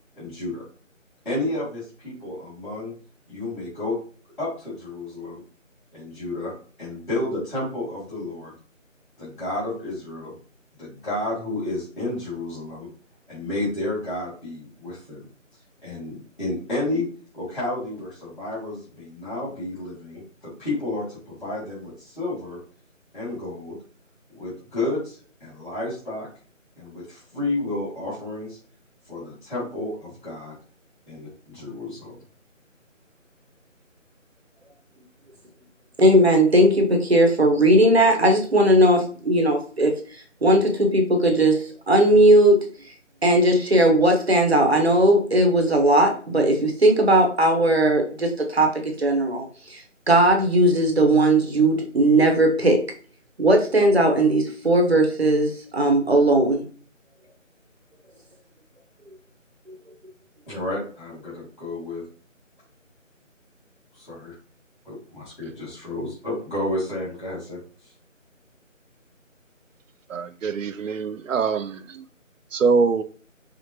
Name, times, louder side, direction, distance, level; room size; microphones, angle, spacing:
voice 1, 0.2-0.6 1.3-2.9 3.3-4.0 4.4-5.4 5.9-6.5 6.8-8.5 9.2-10.3 10.8-12.9 13.3-15.3 15.8-17.1 17.3-22.6 23.1-23.8 24.3-26.3 26.8-28.6 29.1-30.6 31.1-32.2 60.5-62.0 63.9-64.4 64.9-67.6, left 2 dB, 40° left, 1.9 m, -31 dB
voice 2, 36.0-39.9 40.4-42.6 43.2-49.4 49.7-49.8 50.1-52.8 53.4-56.6, right 1 dB, 50° right, 1.0 m, -18 dB
voice 3, 70.1-72.0 72.5-73.0, right 5 dB, 75° right, 0.5 m, -23 dB
5.0 x 2.0 x 2.8 m
figure-of-eight pair, 180°, 39 cm